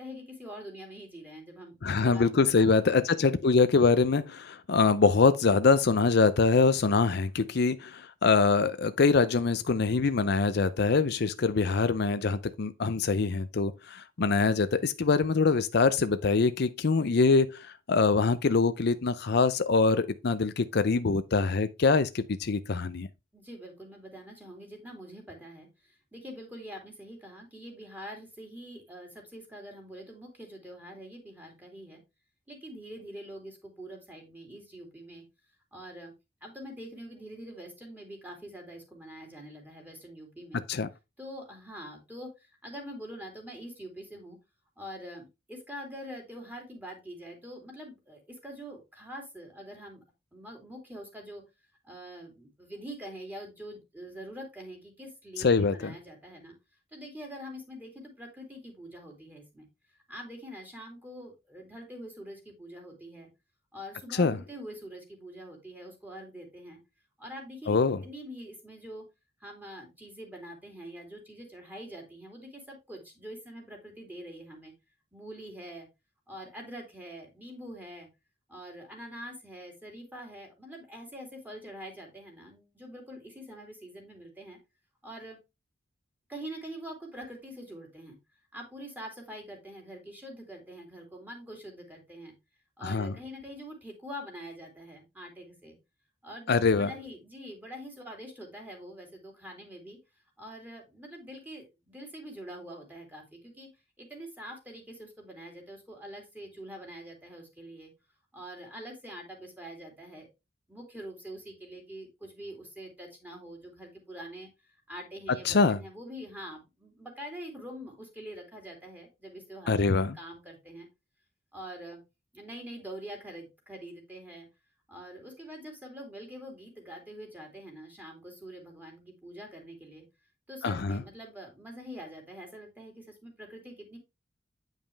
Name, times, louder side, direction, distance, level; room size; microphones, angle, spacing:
voice 1, 0.0-1.7 2.0-3.0 23.3-32.0 32.5-35.2 35.7-36.1 36.4-40.6 41.2-44.4 44.8-50.0 50.3-51.4 51.8-56.5 56.9-59.7 60.1-63.3 63.7-66.8 67.2-69.0 69.4-74.7 75.1-75.9 76.3-78.1 78.5-84.6 85.0-85.4 86.3-88.2 88.5-92.3 92.8-95.8 96.2-100.0 100.4-103.7 104.0-107.9 108.3-110.3 110.7-114.5 114.9-120.9 121.5-122.0 122.3-124.5 124.9-130.0 130.5-134.0, equal, 10° right, 2.9 m, -45 dB
voice 2, 1.8-23.1 40.7-40.9 55.4-55.7 64.1-64.4 67.7-68.0 92.8-93.1 96.5-96.9 115.5-115.8 119.7-120.2 130.6-131.0, left 4 dB, 60° left, 0.6 m, -24 dB
9.2 x 5.3 x 3.4 m
head